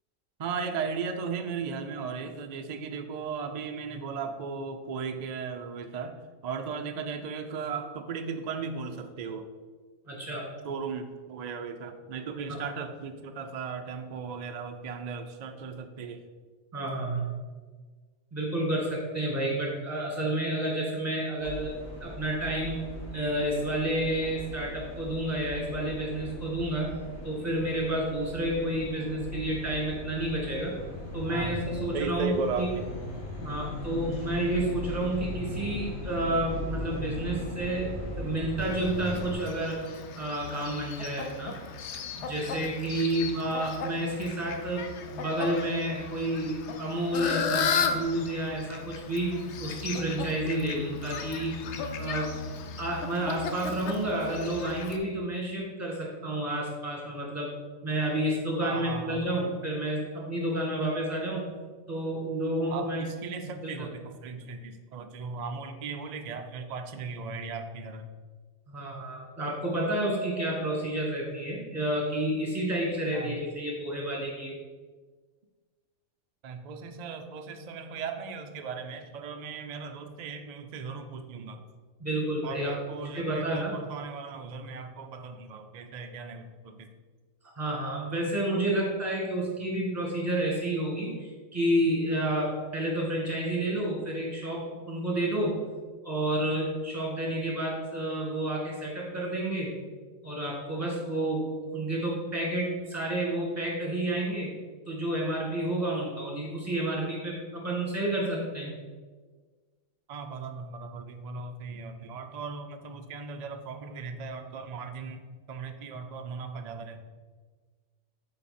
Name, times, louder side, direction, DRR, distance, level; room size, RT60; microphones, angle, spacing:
voice 1, 0.4-6.2 6.4-9.5 10.6-16.2 31.3-31.6 31.9-32.9 58.6-59.2 62.7-68.1 73.1-73.4 76.4-81.6 82.4-86.9 110.1-117.0, right 5 dB, 75° right, 6 dB, 0.3 m, -37 dB
voice 2, 10.1-10.5 12.5-12.6 16.7-17.3 18.3-30.7 31.1-32.7 33.4-39.8 40.2-41.5 42.3-51.6 52.0-52.3 52.8-57.5 57.8-61.5 61.9-63.0 63.6-63.9 68.7-74.5 82.0-82.7 83.1-83.8 87.5-95.5 96.0-99.7 100.2-101.5 101.7-104.5 104.9-108.7, right 1 dB, 10° right, -3 dB, 1.7 m, -30 dB
sound 1, 21.4-39.3, left 1 dB, 90° left, 1.7 m, -39 dB
Fowl, 38.6-55.0, left 5 dB, 60° left, 0.8 m, -35 dB
7.3 x 4.2 x 4.2 m, 1.4 s
omnidirectional pair, 1.5 m